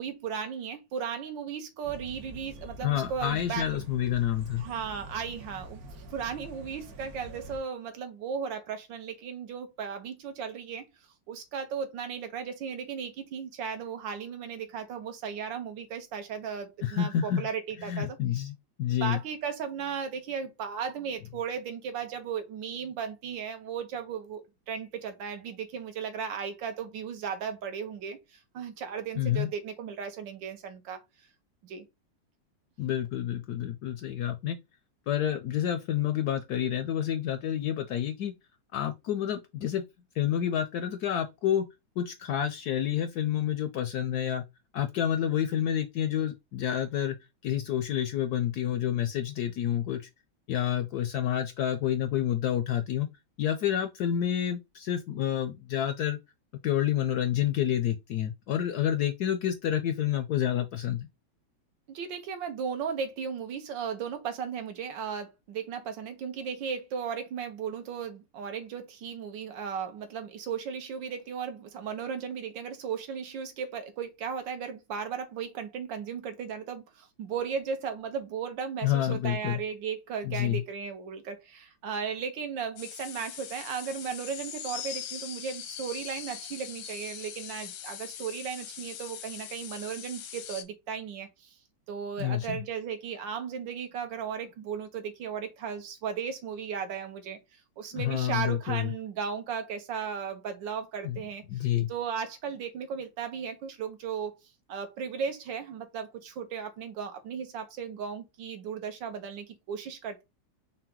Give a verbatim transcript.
Movie पुरानी है, पुरानी मूवीज़ को री-रिलीज़ मतलब हाँ, उसको आई शायद बैक उस मूवी का नाम था। हाँ, आई हाँ, उ पुरानी मूवीज़ का क्या बोलते हैं सो मतलब वो हो रहा है प्रचलन लेकिन जो प अभी जो चल रही है, उसका तो उतना नहीं लग रहा है जैसे लेकिन एक ही थी शायद वो हाल ही में मैंने देखा था वो सैयारा मूवी का था शायद अ, इतना पॉपुलैरिटी का था तो। जी, जी। बाकी का सब ना देखिए बाद में थोड़े दिन के बाद जब मीम बनती है, वो जब वो ट्रेंड पे चलता है, अभी देखिए मुझे लग रहा है आई का तो व्यूज़ ज़्यादा बड़े होंगे अ, चार दिन हुँ, से जो हुँ। देखने को मिल रहा है सनी सन का। जी। बिल्कुल, बिल्कुल, बिल्कुल, सही कहा आपने। पर जैसे आप फ़िल्मों की बात कर ही रहे हैं, तो बस एक जाते हुए ये बताइए कि आपको मतलब जैसे फ़िल्मों की बात कर रहे हैं, तो क्या आपको कुछ ख़ास शैली है फ़िल्मों में जो पसंद है या आप क्या मतलब वही फ़िल्में देखती हैं जो ज़्यादातर किसी सोशल इश्यू पे बनती हों, जो मैसेज देती हों कुछ या कोई समाज का कोई ना कोई मुद्दा उठाती हों? या फिर आप फ़िल्में सिर्फ़ अ, ज़्यादातर प्योरली मनोरंजन के लिए देखती हैं? और अगर देखती हैं, तो किस तरह की फ़िल्म आपको ज़्यादा पसंद है? जी देखिए, मैं दोनों देखती हूँ मूवीज़ अ, दोनों पसंद है मुझे अ, देखना पसंद है क्योंकि देखिए एक तो और एक मैं बोलूँ तो और एक जो थी मूवी अ, मतलब सोशल इश्यू भी देखती हूँ और स मनोरंजन भी देखती हूँ। अगर सोशल इश्यूज़ के प कोई क्या होता है अगर बार-बार आप वही कंटेंट कंज़्यूम करते जा रहे हो तो बोरियत जैसा मतलब बोरडम महसूस हाँ, होता है यार बिल्कुल। ये ये क क्या ही जी। देख रहे हैं बोलकर। अ, लेकिन मिक्स एंड मैच होता है। अगर मनोरंजन के तौर पे देखती हूँ तो मुझे स्टोरी लाइन अच्छी लगनी चाहिए लेकिन ना अगर स्टोरी लाइन अच्छी नहीं है तो वो कहीं न कहीं मनोरंजन के तो दिखता ही नहीं है। तो अगर अच्छा। जैसे कि आम ज़िंदगी का अगर और एक बोलूँ तो देखिए और एक था स्वदेश मूवी याद आया मुझे। उसमें भी हाँ, शाहरुख खान बिल्कुल। गाँव का कैसा बदलाव करते हैं। जी। तो आजकल देखने को मिलता भी है कुछ लोग जो अ, प्रिविलेज्ड है मतलब कुछ छोटे अपने गाँव अपने हिसाब से गाँव की दुर्दशा बदलने की कोशिश कर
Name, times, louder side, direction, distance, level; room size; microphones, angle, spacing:
voice 1, 0.0-3.8 4.6-5.8 6.1-10.9 11.3-18.2 19.0-31.0 31.6-31.8 61.9-91.6 91.9-97.4 97.8-104.4 104.7-110.2, right 7 dB, 75° right, 1.6 m, -36 dB
sound 1, 1.8-7.6, right 1 dB, 60° right, 1.3 m, -46 dB
voice 2, 2.8-4.6 16.8-17.5 17.8-19.2 29.2-29.5 32.8-34.6 35.1-38.3 38.7-39.8 40.1-41.6 42.0-44.4 44.7-47.2 47.4-50.1 50.5-53.1 53.4-56.2 56.6-61.1 78.8-79.6 80.2-80.6 92.2-92.6 97.9-98.9 101.0-101.2 101.5-101.9, left 10 dB, 75° left, 0.9 m, -29 dB
sound 2, 82.8-90.6, left 9 dB, 90° left, 1.5 m, -41 dB
5.7 x 2.2 x 3.7 m
omnidirectional pair, 2.1 m